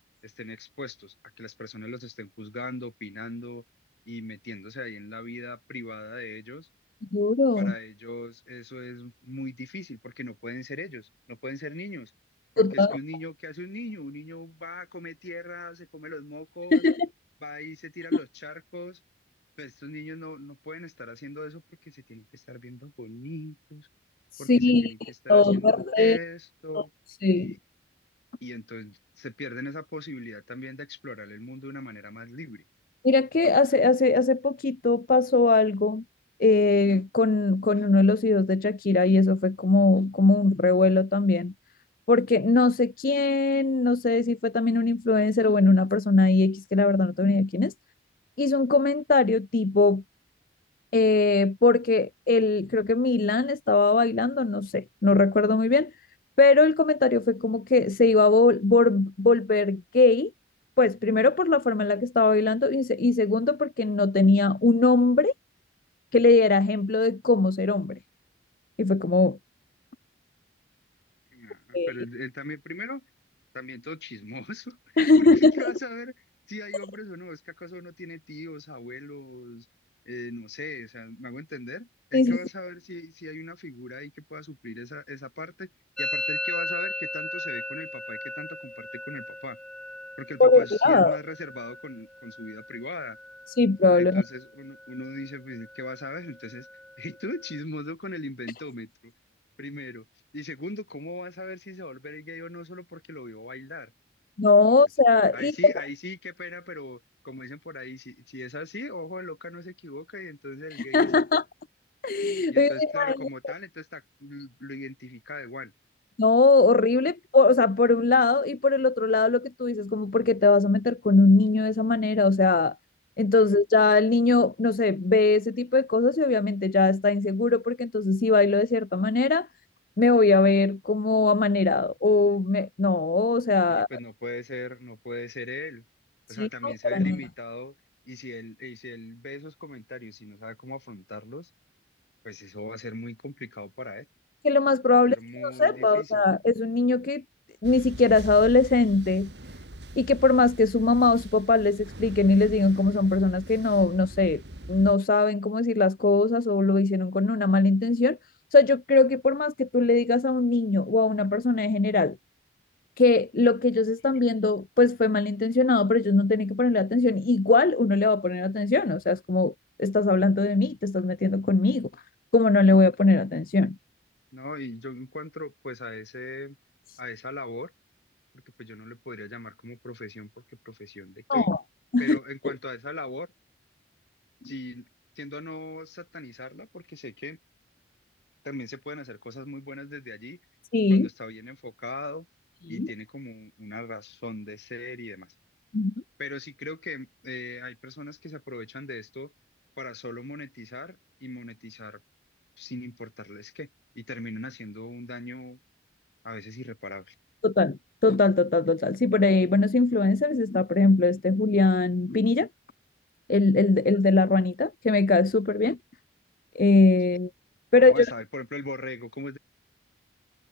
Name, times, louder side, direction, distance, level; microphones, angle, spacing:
voice 1, 0.2-3.6 4.1-6.7 7.6-12.1 12.6-16.9 17.4-19.0 19.6-23.9 24.4-26.9 27.3-27.6 28.4-32.6 71.3-73.0 73.5-76.1 76.5-79.7 80.1-85.7 86.0-89.6 90.2-93.2 93.9-96.7 97.0-99.1 99.6-100.0 100.3-103.9 105.3-111.3 112.5-115.7 123.4-123.5 133.7-135.8 136.3-137.7 138.0-141.5 142.2-144.1 144.9-146.2 174.3-176.6 177.0-177.7 178.6-180.3 180.6-181.5 182.0-183.3 184.4-184.9 185.2-187.4 188.4-190.4 190.9-192.3 192.7-195.3 196.2-199.3 199.8-202.0 202.6-203.7 203.9-205.6 206.2-207.1 217.7-219.4, left 2 dB, 80° left, 4.5 m, -39 dB
voice 2, 7.1-7.7 12.6-13.0 16.7-17.1 24.3-24.9 25.3-26.2 27.2-27.5 33.0-36.0 36.4-41.5 42.1-47.7 48.4-50.0 50.9-55.9 56.4-60.3 60.8-65.3 66.1-68.0 68.8-69.4 71.7-71.9 75.0-75.7 82.1-82.4 90.4-91.2 93.6-94.2 104.4-105.7 110.9-111.4 112.0-113.5 116.2-122.7 123.2-129.5 130.0-133.9 136.4-137.2 144.4-147.2 147.6-149.3 150.0-154.4 154.7-158.2 158.5-162.2 163.0-169.5 169.8-171.9 172.3-173.8 181.3-181.6 181.9-182.2 190.7-191.1 192.7-192.9 195.7-195.9 207.4-212.5 213.3-215.8 216.6-217.3 217.7-218.1, left 3 dB, 55° left, 0.5 m, -21 dB
Musical instrument, 86.0-93.6 93.9-94.4 94.7-95.3 95.6-97.6, left 1 dB, 5° left, 2.3 m, -37 dB
sound 1, 147.6-154.9, right 1 dB, 80° right, 3.9 m, -42 dB
head